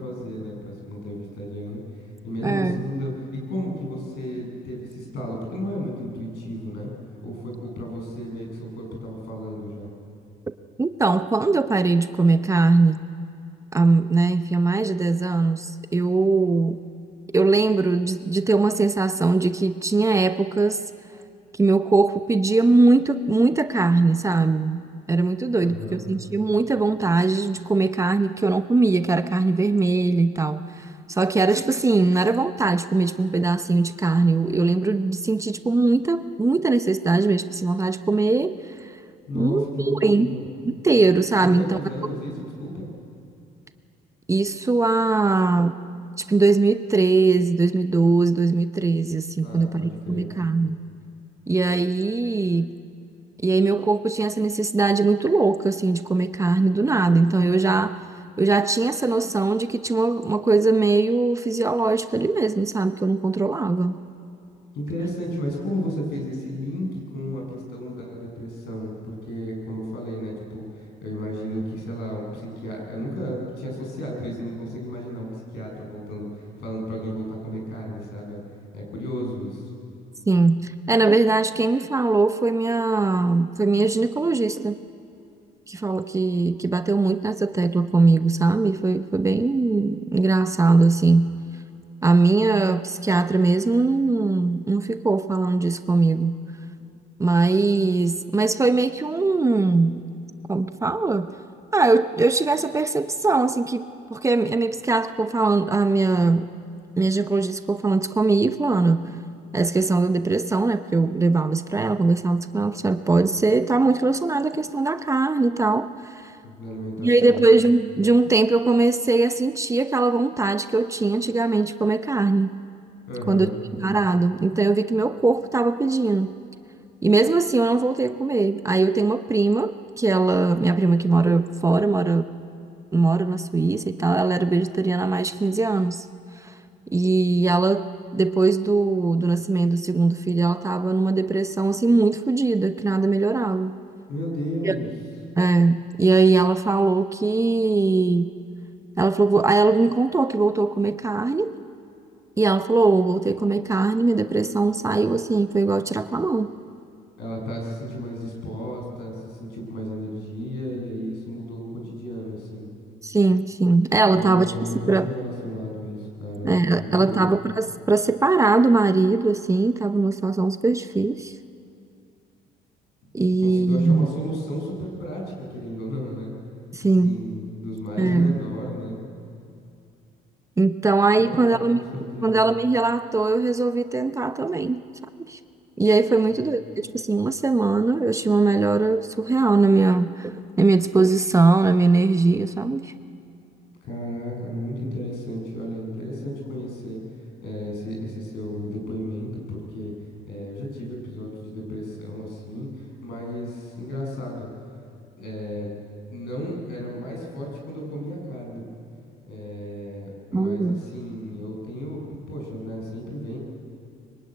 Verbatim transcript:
fazer, né, para se manter vegetariano. E mesmo É. assim, deu- e como que você teve esse estalo? Porque não é muito intuitivo, né? Ou foi para você meio que seu corpo estava falando já? Então, quando eu parei de comer carne, há, né, enfim, há mais de dez anos, eu, eu lembro de, de ter uma sensação de que tinha épocas que meu corpo pedia muito, muita carne, sabe? Era muito doido, porque eu Aham. sentia muita vontade de comer carne que eu não comia, que era carne vermelha e tal. Só que era tipo assim, não era vontade de comer tipo um pedacinho de carne. Eu, eu lembro de sentir tipo muita, muita necessidade mesmo, tipo assim, vontade de comer um Nossa, que loucura. boi inteiro, Faz sabe? Então quantos anos isso? Desculpa. isso há, tipo, em dois mil e treze, dois mil e doze, dois mil e treze, assim, quando eu Ah, parei de comer perfeito. carne. E aí, e aí meu corpo tinha essa necessidade muito louca, assim, de comer carne do nada. Então eu já, eu já tinha essa noção de que tinha uma, uma coisa meio fisiológica ali mesmo, sabe? Que eu não controlava. Interessante, mas como você fez esse link com a questão da depressão? Porque, como eu falei, né, tipo, eu imagino que, sei lá, um psiquiatra, eu nunca tinha associado isso, eu não consigo imaginar um psiquiatra voltando, falando pra alguém voltar a comer carne, sabe? É curioso isso. Sim. É, na verdade, quem me falou foi minha, foi minha ginecologista, que falou que, que bateu muito nessa tecla comigo, sabe? Foi, foi bem engraçado, assim. A minha psiquiatra mesmo não, não ficou falando disso comigo. Mas, mas foi meio que um, como que fala? Ah, eu, eu tive essa percepção, assim, que, porque a minha psiquiatra ficou falando, a minha, minha ginecologista ficou falando isso comigo, falando essa questão da depressão, né? Porque eu levava isso pra ela, conversava isso com ela, falava, pode ser, tá muito relacionado à questão da carne e tal. Da E aí, alimentação, né? depois de um, de um tempo, eu comecei a sentir aquela vontade que eu tinha antigamente de comer carne, quando eu tinha Aham. parado. Então, eu vi que meu corpo estava pedindo. E mesmo assim, eu não voltei a comer. Aí, eu tenho uma prima, que ela, minha prima que mora fora, mora, mora na Suíça e tal, ela era vegetariana há mais de quinze anos. E ela, depois do, do nascimento do segundo filho, ela estava numa depressão, assim, muito fodida, que nada melhorava. Meu Deus. É, e aí ela falou que. Ela falou, aí ela me contou que voltou a comer carne. E ela falou, eu voltei a comer carne, minha depressão saiu assim, foi igual tirar com a mão. Ela tá se sentiu mais disposta, se sentiu com mais energia, e aí isso mudou o cotidiano, assim. Sim, sim. Ela tava, tipo assim, Nossa, muito pra, relacionado a isso, cara. é, ela tava pra, pra separar do marido, assim, tava numa situação super difícil. Conseguiu achar uma E, solução super prática, querendo ou não, né? sim, Assim, dos males o é. menor, né? Então aí, quando ela, Caraca, me- isso é quando ela incrível. me relatou, eu resolvi tentar também, sabe? E aí foi muito doido, porque, tipo assim, uma semana eu tinha uma melhora surreal na minha, na minha disposição, na minha energia, sabe? Caraca, muito interessante. Olha, interessante conhecer eh, esse, esse seu depoimento, porque eh, eu já tive episódios de depressão assim, mas engraçado, eh, não era mais forte quando eu comia carne. Eh, mas Uhum. assim, eu tenho, poxa, né, sempre vem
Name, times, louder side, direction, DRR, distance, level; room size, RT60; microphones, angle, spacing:
voice 1, 0.0-6.9 7.2-9.9 25.6-26.0 39.3-40.4 41.4-42.9 49.4-50.3 64.7-78.4 78.7-79.7 96.8-96.9 116.4-117.6 123.1-123.5 144.1-144.9 157.2-162.7 164.1-166.5 166.8-167.2 173.4-176.3 176.8-179.0 181.2-182.4 186.1-186.5 193.8-197.0 197.4-199.9 200.3-204.5 205.2-205.7 206.1-208.6 209.3-213.4, equal, 75° left, 0 dB, 7.9 m, -33 dB
voice 2, 2.4-2.9 10.8-13.1 13.7-16.9 17.3-20.8 21.6-25.8 26.1-38.9 39.3-40.3 40.7-41.8 44.3-45.8 46.3-50.9 51.5-52.8 53.4-58.0 58.4-64.0 80.3-84.8 85.7-91.4 92.0-96.4 97.2-100.1 100.5-101.3 101.7-106.6 107.0-109.2 109.5-116.3 117.0-122.5 123.3-123.5 123.7-126.3 127.0-132.4 132.9-136.1 136.4-136.5 136.9-137.9 138.1-143.8 144.6-144.7 145.4-148.3 149.0-151.5 152.4-156.5 163.0-164.5 164.9-165.1 166.4-171.3 173.1-174.1 176.7-177.2 178.0-178.4 180.6-181.8 182.2-184.8 185.3-185.4 185.8-192.9 210.3-210.8, right 3 dB, 20° right, 10 dB, 0.8 m, -21 dB
24.0 x 23.0 x 9.5 m, 2.6 s
cardioid pair, 110°, 17 cm